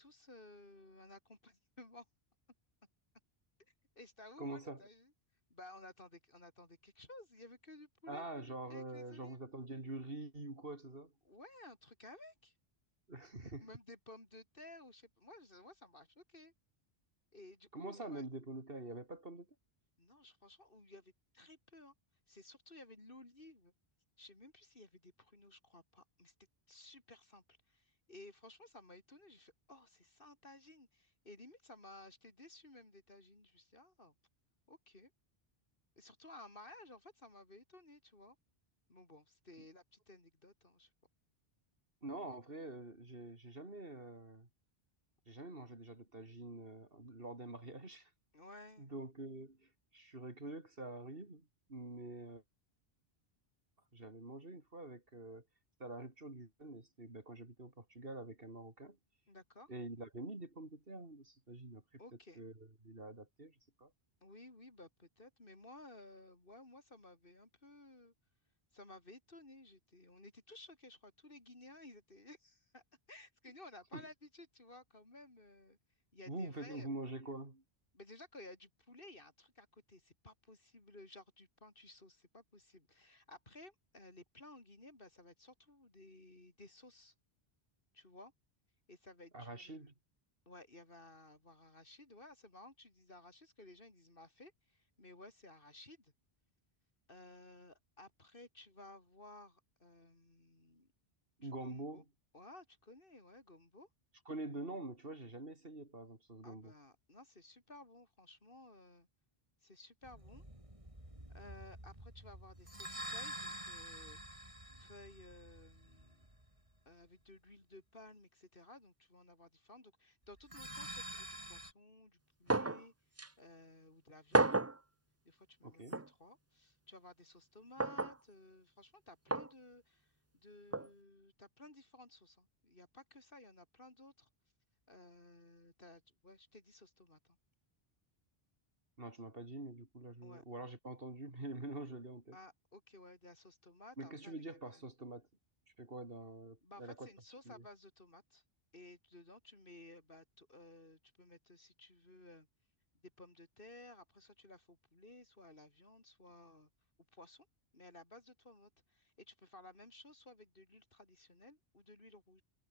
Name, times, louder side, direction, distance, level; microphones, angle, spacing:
voice 1, 0.0-2.0 4.0-5.1 5.5-8.3 8.7-9.4 11.2-12.5 13.6-16.5 17.3-18.3 20.0-21.9 22.3-23.7 24.2-26.3 26.7-34.1 34.7-35.1 36.0-38.4 38.9-40.9 48.3-48.9 59.3-59.7 62.0-62.4 64.2-68.1 68.7-75.8 76.1-76.9 77.9-87.1 87.9-88.3 88.9-89.9 90.5-96.1 97.1-100.9 101.4-102.0 102.3-103.9 106.4-109.1 109.6-110.4 111.3-114.2 114.8-116.3 116.9-122.9 123.4-124.6 125.2-134.3 134.9-137.4 140.2-140.4 142.3-144.4 144.7-144.8 146.6-148.4 148.7-152.5 153.0-156.7 157.1-157.5 157.7-162.4, left 2 dB, 60° left, 4.2 m, -57 dB
voice 2, 4.4-4.8 8.1-11.1 13.1-13.7 17.7-19.5 42.0-44.5 45.3-48.1 48.8-52.4 53.9-55.4 55.8-59.0 59.7-62.0 62.4-63.9 73.9-74.0 76.3-77.6 89.3-89.9 101.4-102.0 104.3-106.7 125.6-126.0 139.0-142.4 144.0-145.3 145.8-147.1 147.5-147.7, right 2 dB, 65° right, 4.2 m, -46 dB
sound 1, 110.0-116.7 120.4-121.7, right 1 dB, 30° right, 7.2 m, -48 dB
sound 2, 122.5-122.8 123.2-123.3 124.3-124.8 125.9-126.1 127.8-128.2 129.3-129.5 130.7-130.9, right 2 dB, 15° right, 0.7 m, -31 dB
omnidirectional pair, 1.0 m